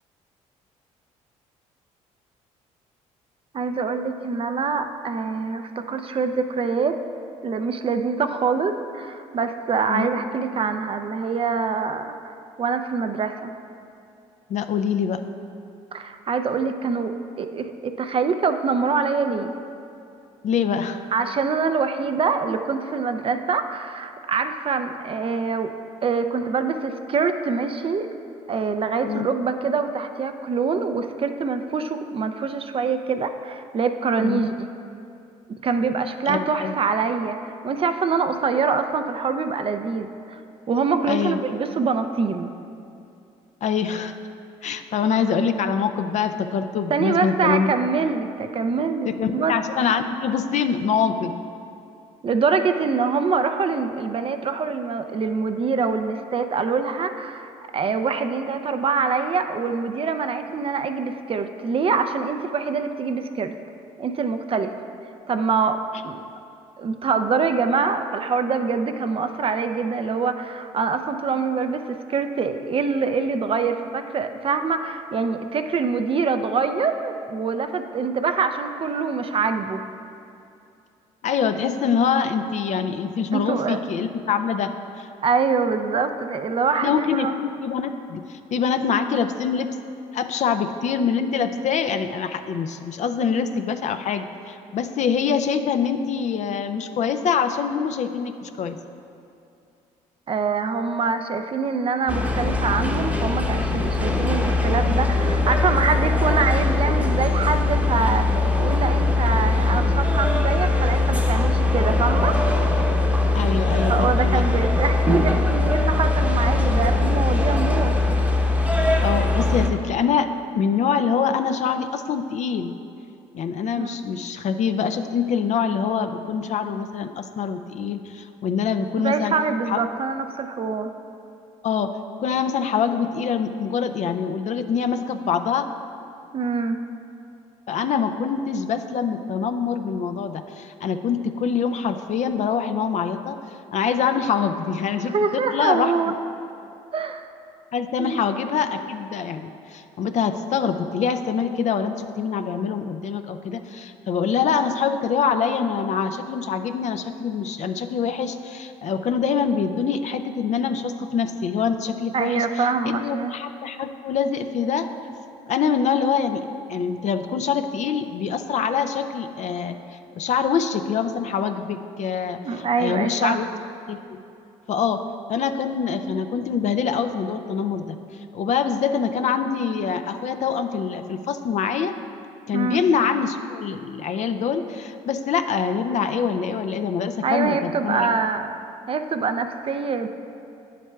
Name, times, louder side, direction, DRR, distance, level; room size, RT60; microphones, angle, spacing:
voice 1, 3.5-7.0 7.4-13.5 15.9-19.5 21.1-25.7 26.0-28.1 28.5-34.5 35.6-40.4 40.7-42.5 46.9-49.6 52.2-63.5 64.0-64.7 65.3-65.8 66.0-66.2 66.8-71.8 72.1-79.8 83.3-83.8 85.2-87.4 100.3-112.4 113.9-117.9 123.7-123.9 129.0-130.9 136.3-136.8 145.0-146.1 146.9-147.3 148.0-148.2 162.1-163.3 172.4-173.4 182.5-182.8 187.2-188.5 188.9-190.1, right 5 dB, 40° right, 8 dB, 0.5 m, -24 dB
voice 2, 14.5-15.2 20.4-21.0 29.0-29.3 34.2-34.4 36.3-36.7 41.1-41.4 43.6-44.1 44.6-47.7 49.0-51.3 81.2-84.7 85.0-85.1 86.8-89.7 90.1-98.8 113.3-114.4 119.0-120.3 120.5-122.7 123.3-129.3 129.7-129.8 131.6-131.9 132.2-135.7 137.7-143.4 143.7-146.2 147.7-164.9 165.5-169.8 170.2-173.5 173.9-174.2 174.7-175.0 175.3-178.0 178.3-181.9 182.5-188.1, left 7 dB, 55° left, 8 dB, 0.4 m, -24 dB
sound 1, 102.1-119.7, left 2 dB, 10° right, 0.9 m, -21 dB
9.6 x 7.3 x 2.3 m, 2.6 s
supercardioid pair, 65°, 15 cm